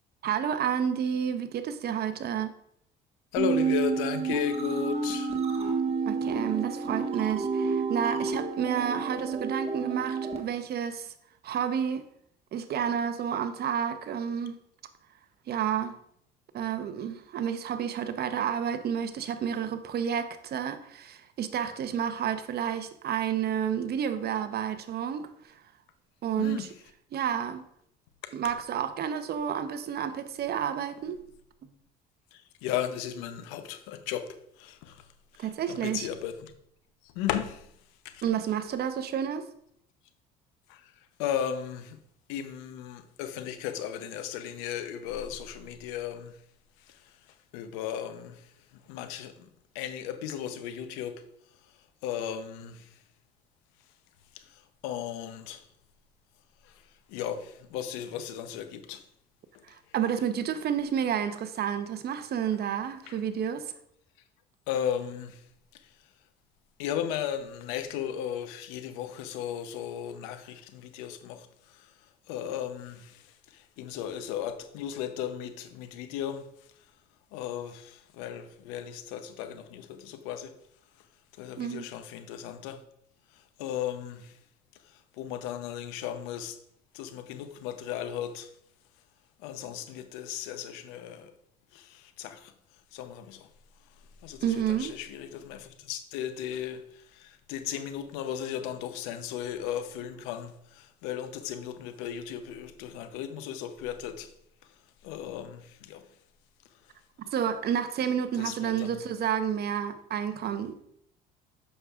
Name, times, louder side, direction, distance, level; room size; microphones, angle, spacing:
voice 1, 0.2-2.5 6.1-11.1 11.4-12.0 12.5-14.6 15.5-15.9 16.5-25.3 26.2-26.7 27.1-27.6 28.3-31.2 35.4-36.1 38.2-39.5 59.7-63.7 81.6-81.8 94.4-94.9 107.3-110.8, right 8 dB, 50° right, 0.7 m, -30 dB
voice 2, 3.3-5.4 26.4-26.7 28.2-28.3 32.3-35.0 35.3-36.5 37.1-37.7 38.0-38.2 40.7-40.9 41.2-42.0 42.3-46.4 46.9-47.1 47.5-48.5 48.9-49.5 49.7-51.2 52.0-52.9 54.3-55.6 56.6-56.8 57.1-59.0 63.1-63.2 64.7-65.4 65.7-65.8 66.8-71.9 72.3-76.5 77.3-80.5 81.4-82.8 83.3-84.4 84.9-86.6 86.9-88.5 89.4-91.3 91.7-92.5 92.9-93.5 94.2-104.3 105.0-106.1 108.4-109.0, left 9 dB, 75° left, 0.7 m, -36 dB
sound 1, 3.4-10.4, right 5 dB, 30° right, 1.4 m, -30 dB
7.9 x 6.3 x 2.4 m
hypercardioid pair, 70°, 21 cm